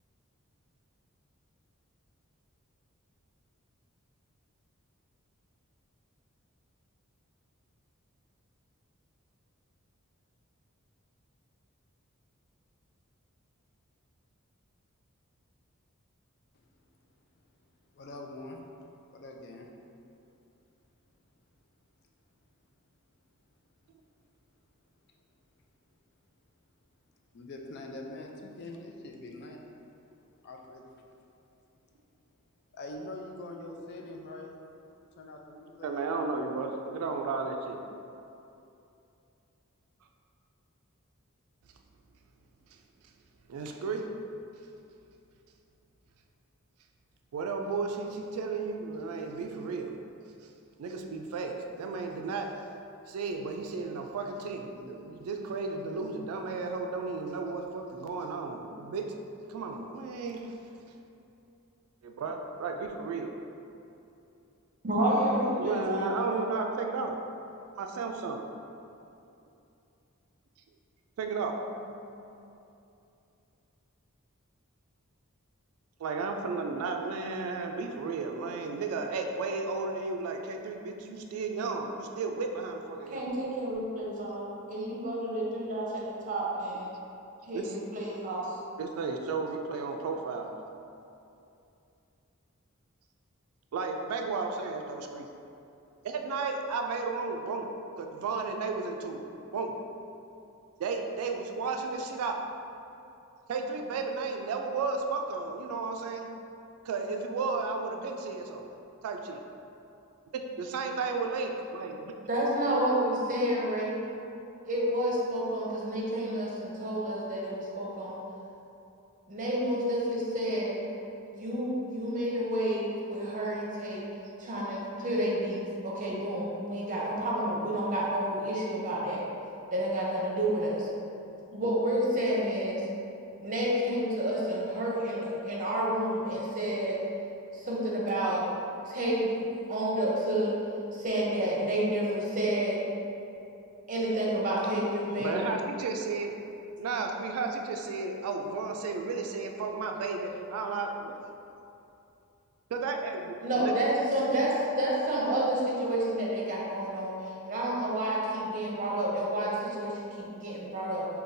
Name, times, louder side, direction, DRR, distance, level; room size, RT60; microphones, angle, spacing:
voice 1, 17.9-18.6 19.1-19.7 27.3-29.6 30.4-30.8 32.7-34.5 34.8-36.1, left 2 dB, 50° left, 1 dB, 0.4 m, -43 dB
voice 2, 35.8-37.8 43.5-44.1 47.3-50.0 50.8-52.5 53.1-59.2 59.5-60.5 62.0-63.3 65.6-67.2 67.6-68.5 71.2-71.6 76.0-83.3 87.5-87.7 88.8-90.5 93.7-95.3 96.0-97.7 98.0-99.2 99.5-99.7 100.8-102.4 103.5-106.3 106.9-108.7 109.0-109.4 110.3-112.2 145.2-146.3 146.8-151.1 152.7-153.7, right 4 dB, 85° right, 5 dB, 0.3 m, -33 dB
voice 3, 64.8-66.5 83.1-86.9 87.4-88.5 112.3-114.0 114.6-118.2 119.3-120.9 121.3-124.0 124.4-129.2 129.7-130.9 131.5-132.8 133.4-137.0 137.5-138.6 138.8-139.4 139.7-140.6 140.9-142.8 143.9-145.5 153.4-161.1, right 1 dB, 40° right, -4 dB, 0.7 m, -30 dB
5.2 x 2.3 x 2.6 m, 2.7 s
head